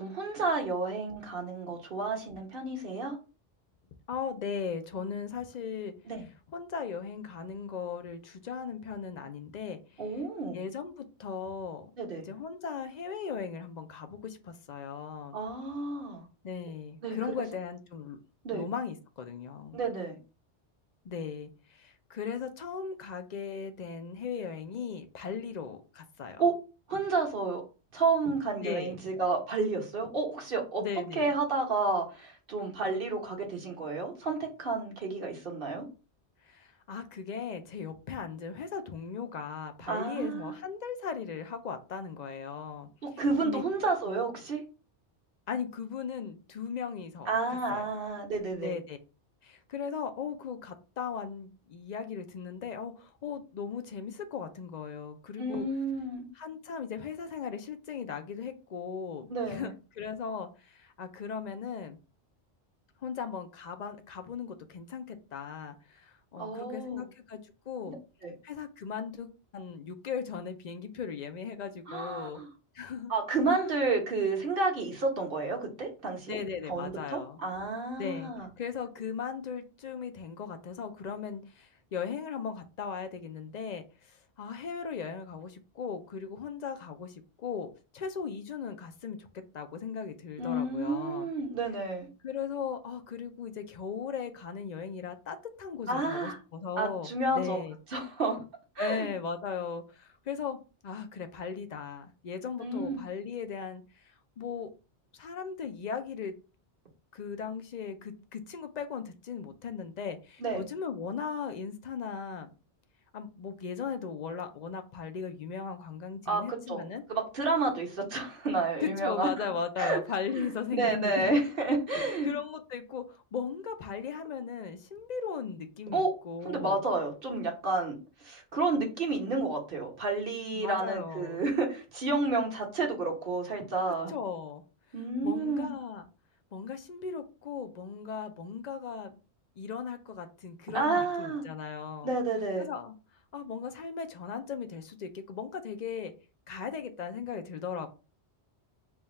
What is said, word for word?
혼자 여행 가는 거 좋아하시는 편이세요? 아 네. 저는 사실 네. 혼자 여행 가는 거를 주저하는 편은 아닌데 오. 예전부터 이제 네네. 혼자 해외여행을 한번 가 보고 싶었어요. 아. 네. 네. 그런 거에 그래서 대한 좀 네. 로망이 있었거든요. 네네. 네. 그래서 처음 가게 된 해외여행이 발리로 갔어요. 어? 혼자서 처음 간 네. 여행지가 발리였어요? 어 혹시 어떻게 네네. 하다가 좀 발리로 가게 되신 거예요? 선택한 계기가 있었나요? 아 그게 제 옆에 앉은 회사 동료가 발리에서 아. 한 달 살이를 하고 왔다는 거예요. 어 그분도 근데 혼자서요 혹시? 아니 그분은 두 아 명이서 갔어요. 아 네네네. 네네. 그래서 어 그 갔다 온 이야기를 듣는데 어 어 너무 재밌을 것 같은 거예요. 그리고 음. 한참 이제 회사 생활에 실증이 나기도 했고 네. 그래서 '아 그러면은 혼자 한번 가 봐 가 보는 것도 괜찮겠다.' 어 그렇게 어. 생각해 가지고 네네. 회사 그만두기 한 육 개월 전에 비행기표를 예매해 가지고 아 그만둘 그 생각이 있었던 거예요 그때 당시에? 네네네. 전부터? 맞아요. 네. 아. 그래서 그만둘 쯤이 된 것 같아서 그러면 여행을 한번 갔다 와야 되겠는데 아 해외로 여행을 가고 싶고 그리고 혼자 가고 싶고 최소 이 주는 갔으면 좋겠다고 생각이 들더라고요. 음 네네. 그래서 아 그리고 이제 겨울에 가는 여행이라 따뜻한 곳을 가고 아. 아 싶어서 중요하죠. 네. 그쵸. 예 맞아요. 그래서 '아 그래 발리다.' 예전부터 음. 발리에 대한 뭐 사람들 이야기를 그 당시에 그 그 친구 빼고는 듣지는 못했는데 네. 요즘은 워낙 인스타나 아 뭐 예전에도 월락 워낙 발리가 유명한 관광지긴 아 그쵸. 했지만은 그 막 드라마도 있었잖아요 그쵸. 유명한. 맞아요, 맞아요. 발리에서 생긴 네네. 그런 것도 있고 뭔가 발리 하면은 신비로운 느낌이 어 근데 있고 맞아요. 좀 약간 그런 느낌이 있는 것 같아요. 발리라는 그 맞아요. 지역명 자체도 그렇고 살짝. 그쵸. 음. 뭔가, 뭔가 신비롭고 뭔가 뭔가가 일어날 것 같은 그런 느낌 아 있잖아요. 네네네. 그래서 아 뭔가 삶의 전환점이 될 수도 있겠고 뭔가 되게 '가야 되겠다.'는 생각이 들더라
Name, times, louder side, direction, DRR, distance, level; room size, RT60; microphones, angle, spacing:
voice 1, 0.0-3.2 6.1-6.2 10.0-10.6 12.0-12.2 15.3-16.3 17.0-17.2 18.4-18.6 19.7-20.2 26.4-26.5 26.9-27.6 27.9-30.8 31.2-35.8 39.9-40.5 43.0-44.6 47.3-48.8 55.4-56.2 59.3-59.7 66.4-67.1 67.9-68.0 68.2-68.3 71.9-72.5 73.1-76.4 76.7-78.5 90.4-92.1 95.9-96.4 96.8-97.6 97.9-98.4 98.8-99.1 102.6-103.0 110.4-110.6 116.3-116.8 117.1-119.5 119.8-120.0 120.4-122.3 125.9-126.1 126.4-127.9 128.2-134.1 134.9-135.7 140.7-141.5 142.0-142.7, right 3 dB, 55° right, 1 dB, 1.2 m, -31 dB
voice 2, 4.1-6.0 6.5-10.0 10.5-11.9 12.2-15.4 16.4-18.2 18.5-19.8 21.0-26.4 28.6-29.0 30.8-31.3 36.4-42.9 43.1-43.6 45.5-47.9 48.6-49.0 49.4-55.7 56.3-62.0 63.0-67.4 67.7-68.0 68.4-72.4 72.7-73.1 73.5-73.8 76.3-77.4 78.0-78.3 78.6-89.3 89.5-91.3 92.2-97.8 98.8-104.7 105.1-106.4 107.1-112.5 113.1-117.0 118.8-121.5 122.2-126.8 130.5-131.4 134.1-134.6 135.2-136.1 136.5-139.2 139.6-142.1 142.6-142.9 143.3-146.1 146.5-147.9, left 6 dB, 55° left, 8 dB, 0.5 m, -38 dB
3.5 x 2.3 x 4.0 m, 0.32 s
omnidirectional pair, 1.2 m